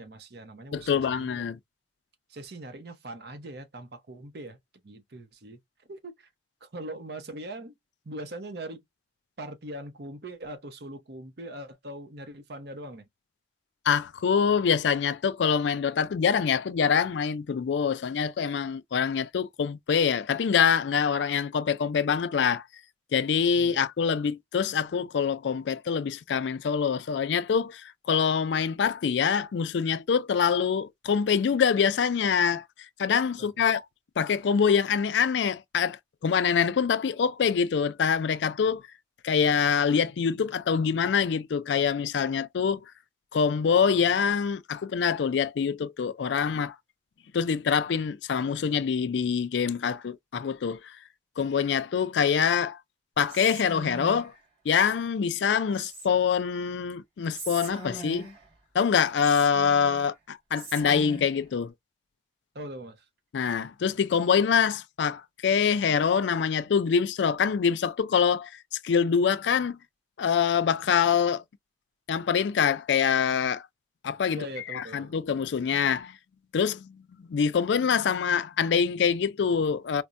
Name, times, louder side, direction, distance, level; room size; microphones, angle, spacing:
voice 1, 0.0-1.4 2.3-4.6 4.8-5.6 5.9-6.3 6.6-7.7 8.0-8.8 9.4-13.0 23.5-23.8 33.4-33.7 62.5-63.0 74.3-75.1, right 1 dB, 60° right, 0.8 m, -41 dB
voice 2, 0.7-1.6 13.9-22.6 23.1-32.7 33.0-33.8 34.2-38.8 39.2-42.9 43.3-46.8 47.3-51.0 51.4-52.8 53.2-54.3 54.7-58.3 58.7-61.7 63.3-69.8 70.2-71.4 72.1-73.7 74.0-76.2 76.5-80.0, left 6 dB, 80° left, 0.4 m, -25 dB
Whispering, 53.3-54.4 55.7-56.4 57.3-58.5 59.2-60.1 60.5-61.4, right 2 dB, 30° right, 2.3 m, -41 dB
4.3 x 2.1 x 2.5 m
head